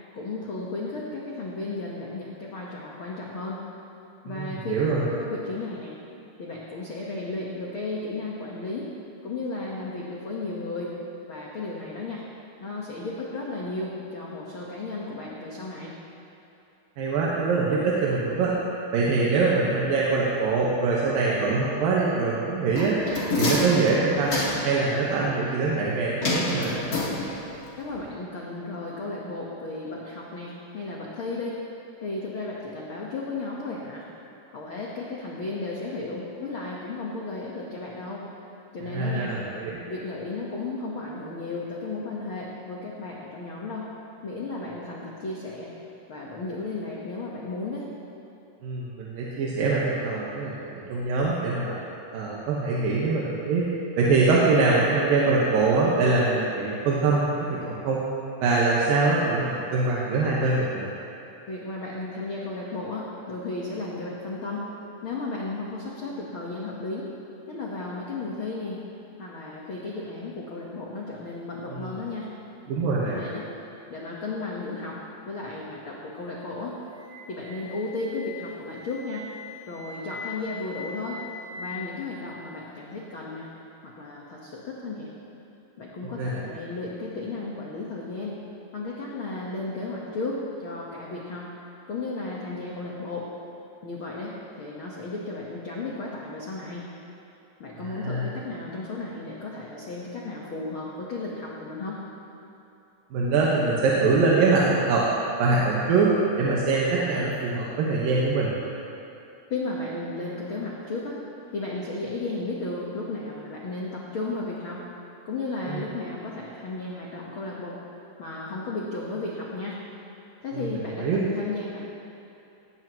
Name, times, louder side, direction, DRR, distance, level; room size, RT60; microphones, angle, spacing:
voice 1, 0.1-3.6 4.2-4.7 5.1-6.0 6.4-8.9 9.2-10.9 11.2-12.2 12.6-15.9 27.8-31.6 32.0-34.1 34.5-38.2 38.7-39.4 39.9-43.9 44.2-45.7 46.1-47.9 61.5-64.7 65.0-67.1 67.5-68.8 69.2-72.3 73.0-73.5 73.9-76.8 77.3-79.3 79.7-81.2 81.6-83.5 83.8-85.1 85.8-88.4 88.7-91.5 91.9-93.3 93.8-96.9 97.6-102.0 109.5-111.2 111.5-114.8 115.2-117.8 118.2-119.8 120.4-121.9, left 3 dB, 75° left, -4 dB, 1.2 m, -34 dB
voice 2, 4.3-5.1 17.0-18.5 18.9-23.0 23.4-24.3 24.6-26.8 38.9-39.7 48.6-51.7 52.1-53.7 54.0-58.0 58.4-60.9 71.7-71.8 72.7-73.2 86.2-86.5 97.8-98.3 103.1-105.1 105.4-108.5 115.7-115.8 121.0-121.2, right 3 dB, 70° right, -5 dB, 2.9 m, -23 dB
sound 1, 22.8-24.9 26.2-27.7 27.9-28.0, left 2 dB, 40° left, 1.3 m, -27 dB
Wind instrument woodwind instrument, 76.9-82.9, left 3 dB, 55° left, 3.2 m, -42 dB
18.5 x 16.0 x 3.1 m, 2.8 s
omnidirectional pair, 4.5 m